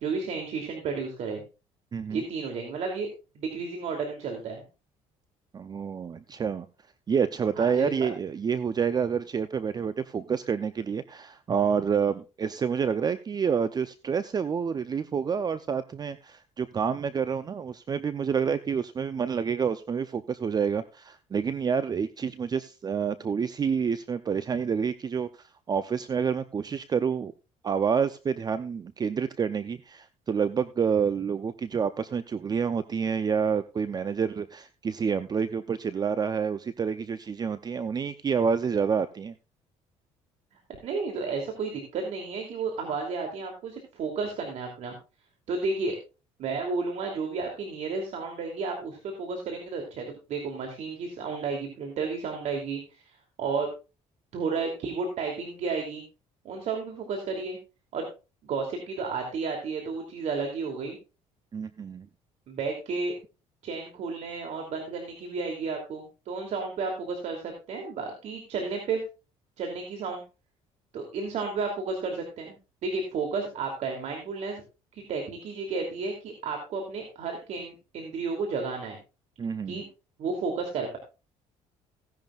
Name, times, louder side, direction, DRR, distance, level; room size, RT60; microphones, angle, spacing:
voice 1, 0.0-1.4 2.1-3.1 3.3-4.6 7.5-8.1 22.2-22.3 40.5-45.0 45.5-46.0 46.4-53.7 54.3-56.0 56.4-57.6 57.9-58.1 58.4-61.0 62.5-63.2 63.6-69.0 69.6-70.2 70.9-72.6 72.8-74.6 74.9-79.0 79.7-79.9 80.2-81.0, right 4 dB, 60° right, 3 dB, 2.9 m, -32 dB
voice 2, 1.9-2.2 5.5-6.7 7.1-27.3 27.6-39.3 61.5-62.1 79.4-79.8, right 6 dB, 30° right, 13 dB, 0.6 m, -28 dB
16.5 x 10.5 x 2.4 m, 0.30 s
cardioid pair, 105°, 13 cm